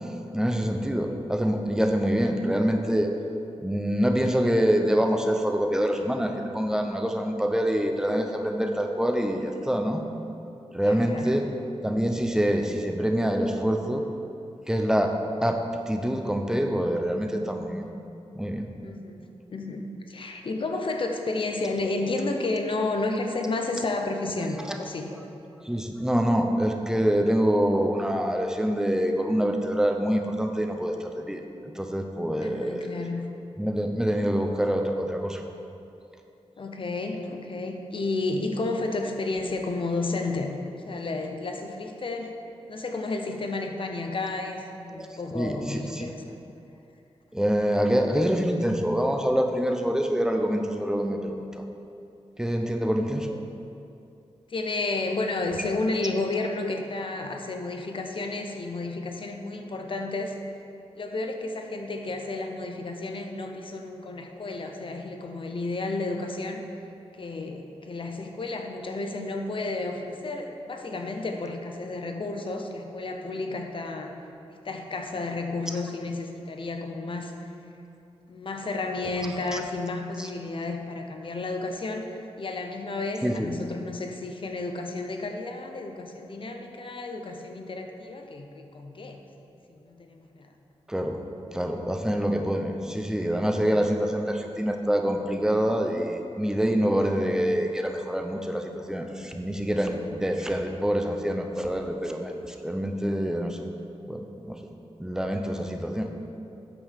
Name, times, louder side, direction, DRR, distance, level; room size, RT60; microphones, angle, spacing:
voice 1, 0.3-3.1 3.6-10.0 10.7-11.5 11.8-14.0 14.7-15.1 15.4-15.6 15.9-17.9 18.4-18.7 25.7-31.4 31.8-33.0 33.6-35.4 45.0-45.1 45.3-46.1 47.3-51.4 52.4-53.4 79.5-79.6 83.2-83.5 90.9-91.2 91.5-102.3 102.6-103.6 104.1-104.2 104.5-104.6 105.0-106.1, equal, 5° right, 3 dB, 0.7 m, -25 dB
voice 2, 10.8-11.3 18.8-19.2 19.5-25.2 32.4-33.3 36.6-40.5 40.9-42.4 42.7-46.3 54.5-60.3 60.9-66.6 67.1-74.1 74.6-77.3 78.3-82.1 82.4-90.5, left 2 dB, 55° left, 4 dB, 0.8 m, -32 dB
8.9 x 5.5 x 6.4 m, 2.7 s
wide cardioid pair, 140°, 11 cm